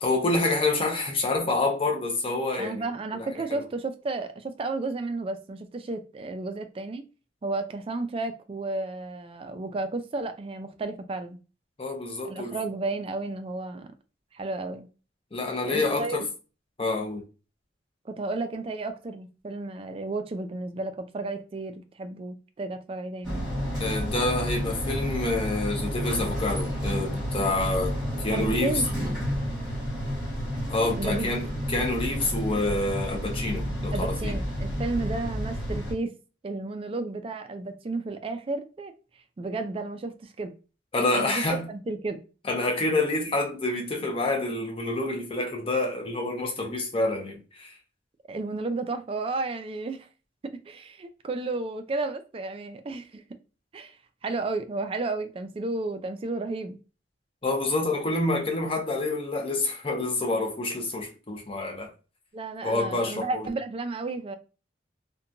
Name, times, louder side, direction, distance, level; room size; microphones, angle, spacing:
voice 1, 0.0-2.8 3.1-3.6 11.8-12.6 15.3-16.2 16.8-17.2 23.8-28.0 28.2-28.8 30.7-34.3 40.9-41.7 42.5-47.7 57.4-61.9 62.6-63.4, left 2 dB, 30° left, 0.6 m, -27 dB
voice 2, 2.6-7.0 7.4-11.4 12.2-13.9 14.3-14.9 15.7-16.2 18.2-23.4 28.3-28.9 30.9-31.3 33.9-36.1 36.4-38.9 39.4-40.5 41.1-42.2 48.3-50.1 50.7-53.2 53.7-54.0 54.2-56.8 62.3-64.4, right 3 dB, 30° right, 0.3 m, -32 dB
sound 1, 23.2-35.9, equal, ahead, 1.4 m, -30 dB
2.8 x 2.2 x 2.5 m
head